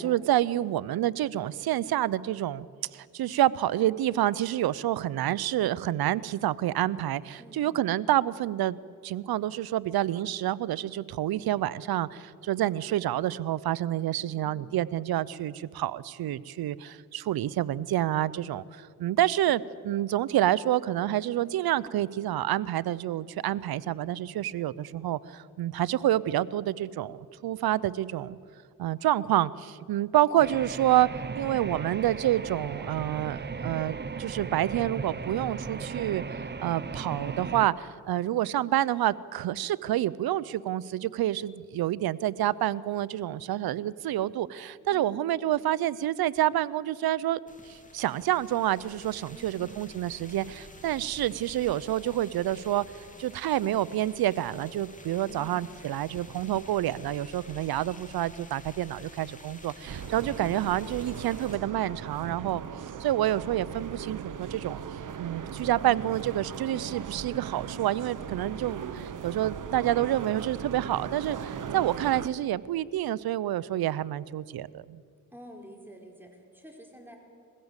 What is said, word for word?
就是在于我们的这种线下的这种就需要跑的这些地方，其实有时候很难是很难提早可以安排，就有可能大部分的情况都是说比较临时啊，或者是就头一天晚上，就是在你睡着的时候发生的一些事情，然后你第二天就要去去跑去去处理一些文件啊这种。嗯，但是嗯，总体来说，可能还是说尽量可以提早安排的就去安排一下吧。但是确实有的时候，嗯，还是会有比较多的这种突发的这种呃状况，嗯，包括就是说，因为我们的这种呃呃，就是白天如果不用出去呃跑的话，呃，如果上班的话，可是可以不用去公司，就可以是有一点在家办公的这种小小的这个自由度。但是我后面就会发现，其实在家办公，就虽然说想象中啊，就是说省去了这个通勤的时间，但是其实有时候就会觉得说，就太没有边界感了。就比如说早上起来就是蓬头垢脸的，有时候可能牙都不刷就打开电脑就开始工作，然后就感觉好像就是一天特别的漫长，然后所以我有时候也分不清楚说这种。嗯，居家办公的这个究竟是不是一个好处啊？因为可能就有时候大家都认为说这是特别好，但是在我看来其实也不一定，所以我有时候也还蛮纠结的。哦，理解理解，确实现在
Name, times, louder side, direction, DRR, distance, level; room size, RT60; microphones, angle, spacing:
voice 1, 0.0-8.8 9.0-28.4 28.8-31.1 31.3-36.2 36.6-47.4 47.6-52.8 53.2-62.6 63.0-64.8 65.2-75.0, right 13 dB, 80° right, 19 dB, 0.7 m, -28 dB
voice 2, 7.4-7.7 14.1-14.8 44.9-45.2 49.2-49.8 55.2-56.2 75.3-77.2, right 1 dB, 5° right, 1 dB, 4.8 m, -49 dB
sound 1, 30.4-37.7, right 5 dB, 30° right, 0.9 m, -36 dB
sound 2, 47.5-61.6, left 2 dB, 20° left, 2.7 m, -49 dB
sound 3, 59.9-72.3, right 7 dB, 60° right, 1.0 m, -38 dB
21.5 x 15.5 x 8.1 m, 2.2 s
cardioid pair, 65°, 36 cm